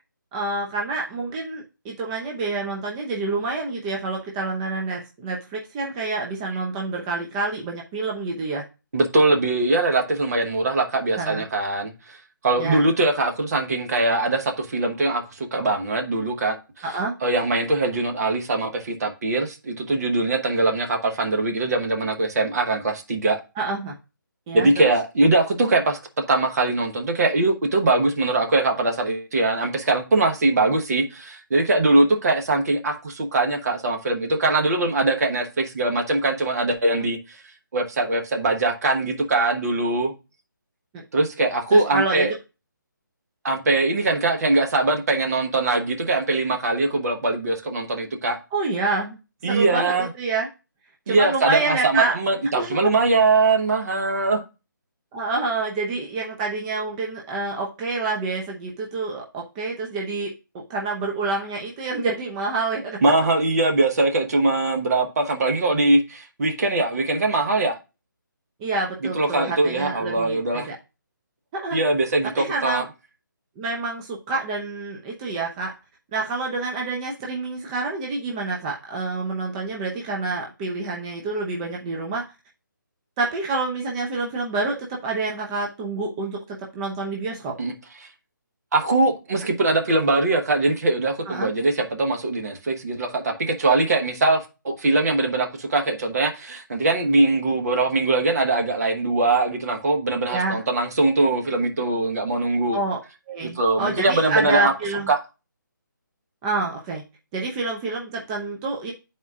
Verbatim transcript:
Eee, karena mungkin hitungannya biaya nontonnya jadi lumayan gitu ya, kalau kita langganan nets Netflix kan kayak bisa nonton berkali-kali, banyak film gitu ya. Betul, lebih ya relatif lumayan murah lah, Kak, Heeh. biasanya kan. Kalau Iya. dulu tuh ya, Kak, aku saking kayak ada satu film tuh yang aku suka banget dulu, Kak, Heeh. eee, yang main tuh Herjunot Ali sama Pevita Pierce, itu tuh judulnya Tenggelamnya Kapal Van der Wijck, itu zaman-zaman aku SMA kan, kelas tiga. Heeh heeh. Iya, Jadi terus? kayak, ya udah aku tuh kayak pas pertama kali nonton tuh kayak, "Yuk, itu bagus," menurut aku ya, Kak, pada saat itu ya, sampai sekarang pun masih bagus sih. Jadi kayak dulu tuh kayak saking aku sukanya, Kak, sama film itu, karena dulu belum ada kayak Netflix segala macam kan, cuman ada yang di website-website bajakan gitu kan dulu. Mhm. Terus kayak Terus aku kalau itu ampe ampe ini kan, Kak, kayak nggak sabar pengen nonton lagi tuh kayak ampe lima kali aku bolak-balik bioskop nonton itu, Kak. Oh iya? Seru banget Iya. itu ya. Iya, Cuman kadang lumayan pas ya, sama Kak? temen, tapi cuma lumayan, mahal. Heeh heeh. Jadi yang tadinya mungkin, eee, okelah biaya segitu tuh oke, terus jadi u karena berulangnya itu yang jadi mahal ya kan? Mahal, iya, biasanya kayak cuma berapa kan, apalagi kalau di weekend ya, weekend kan mahal ya. Iya, betul Gitu loh, betul, Kak, itu harganya ya Allah, lebih ya udahlah. beda. Heeh. Iya, biasanya gitu Tapi aku, karena Kak. memang suka dan itu ya, Kak. Nah, kalau dengan adanya streaming sekarang jadi gimana, Kak? Eee, menontonnya berarti karena pilihannya itu lebih banyak di rumah, tapi kalau misalnya film-film baru tetap ada yang Kakak tunggu untuk tetap nonton di bioskop? Mhm. Aku meskipun ada film baru ya, Kak, jadi kayak udah aku tunggu Heeh. aja deh, siapa tahu masuk di Netflix gitu loh, Kak. Tapi kecuali kayak misal o film yang bener-bener aku suka, kayak contohnya nanti kan minggu beberapa minggu lagi kan ada Agak Lain dua gitu, nah aku bener-bener harus Ya. nonton langsung tuh film itu, nggak mau nunggu, Oke. gitu. Oh, Mungkin jadi yang bener-bener ada yang aku film suka. Ah, oke. Jadi film-film tertentu it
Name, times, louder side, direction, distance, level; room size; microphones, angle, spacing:
voice 1, 0.3-8.6 11.2-11.4 12.6-12.9 16.8-17.1 23.6-23.9 24.5-24.9 41.7-42.3 48.5-49.2 49.5-50.5 51.1-52.1 52.4-52.9 55.1-63.0 68.6-70.7 71.5-71.8 72.4-72.9 73.6-75.7 76.1-82.2 83.2-87.6 91.3-91.5 100.3-100.6 102.7-103.0 103.3-105.1 106.4-107.0 107.3-108.9, right 3 dB, 20° right, 0.8 m, -27 dB
voice 2, 8.9-12.2 12.4-23.4 24.5-37.4 37.7-40.1 41.1-42.3 43.4-48.4 49.4-50.1 51.1-54.4 63.0-67.8 69.1-70.7 71.7-72.8 87.6-87.7 88.7-102.8 103.4-104.7 105.1-105.2, right 2 dB, 50° right, 1.2 m, -22 dB
10.5 x 4.3 x 2.4 m
figure-of-eight pair, 155°, 11 cm